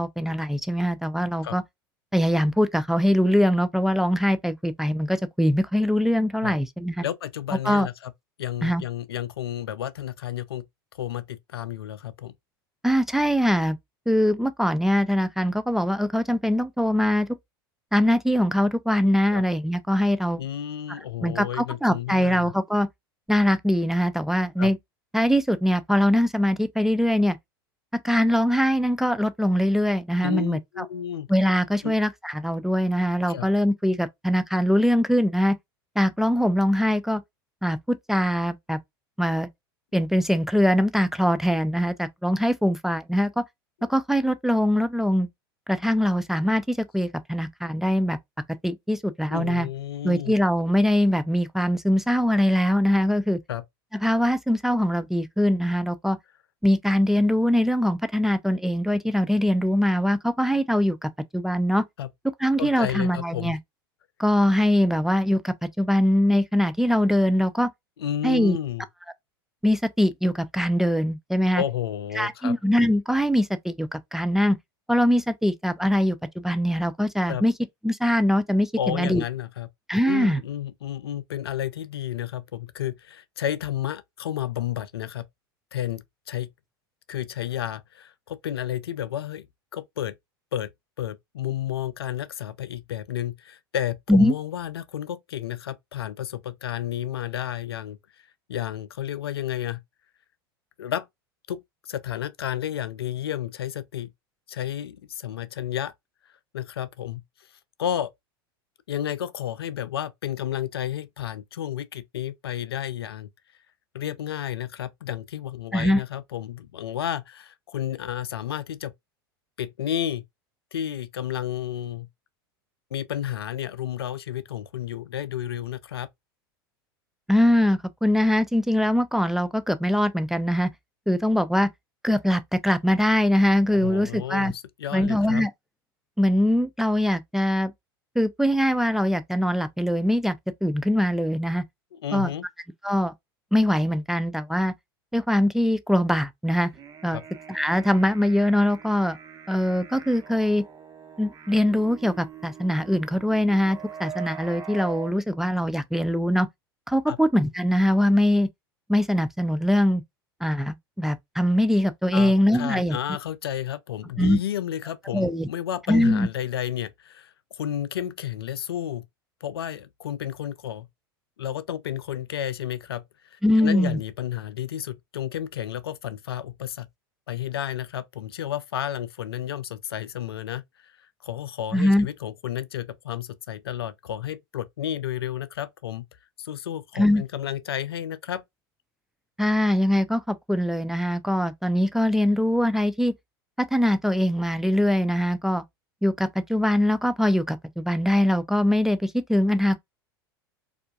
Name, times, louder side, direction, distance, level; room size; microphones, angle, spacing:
voice 1, 0.0-1.6 2.1-7.0 7.6-7.9 8.6-8.8 12.8-13.8 14.1-17.3 17.9-20.4 21.2-22.9 23.3-24.8 25.1-27.4 28.0-30.6 31.3-35.6 36.0-37.2 37.6-38.8 39.2-39.5 39.9-43.4 43.9-45.3 45.7-48.2 48.6-49.7 50.0-53.4 54.0-56.2 56.6-61.8 62.4-63.6 64.2-67.7 68.2-68.6 69.6-71.6 72.2-74.6 74.9-77.5 77.8-79.2 79.9-80.4 94.1-94.3 115.7-116.0 127.3-130.7 131.1-131.7 132.0-134.5 134.9-135.5 136.2-137.7 138.2-140.4 140.6-141.6 142.1-142.3 142.8-143.1 143.5-144.7 145.1-146.7 147.0-147.2 147.5-149.2 149.5-150.6 151.2-156.5 156.9-158.5 158.9-160.0 160.4-163.0 164.2-164.4 165.1-165.5 165.9-166.3 173.4-174.0 181.7-182.1 187.0-187.2 189.4-193.1 193.6-195.6 196.0-199.8, equal, 5° right, 0.3 m, -22 dB
voice 2, 7.0-8.1 8.4-10.6 10.9-12.3 19.3-19.4 20.4-22.5 24.6-24.7 30.2-31.3 31.8-32.0 33.3-33.5 49.3-50.3 53.5-53.6 62.0-62.1 62.6-63.6 68.0-68.9 71.5-72.6 77.3-77.4 78.8-79.7 80.0-85.3 85.7-86.5 87.1-89.5 89.7-90.2 90.5-90.7 91.0-98.0 98.5-99.8 100.8-101.1 101.5-104.1 104.5-105.9 106.5-107.5 107.8-108.1 108.9-113.3 113.9-118.9 119.6-120.2 120.7-122.1 122.9-126.1 133.7-135.4 141.9-142.4 147.1-147.2 157.1-157.2 162.1-169.1 169.4-170.9 171.4-176.9 177.3-186.1 186.4-188.4, left 10 dB, 75° left, 0.4 m, -31 dB
sound 1, 146.6-155.1, right 8 dB, 25° right, 1.1 m, -42 dB
4.3 x 2.5 x 2.3 m
figure-of-eight pair, 85°, 13 cm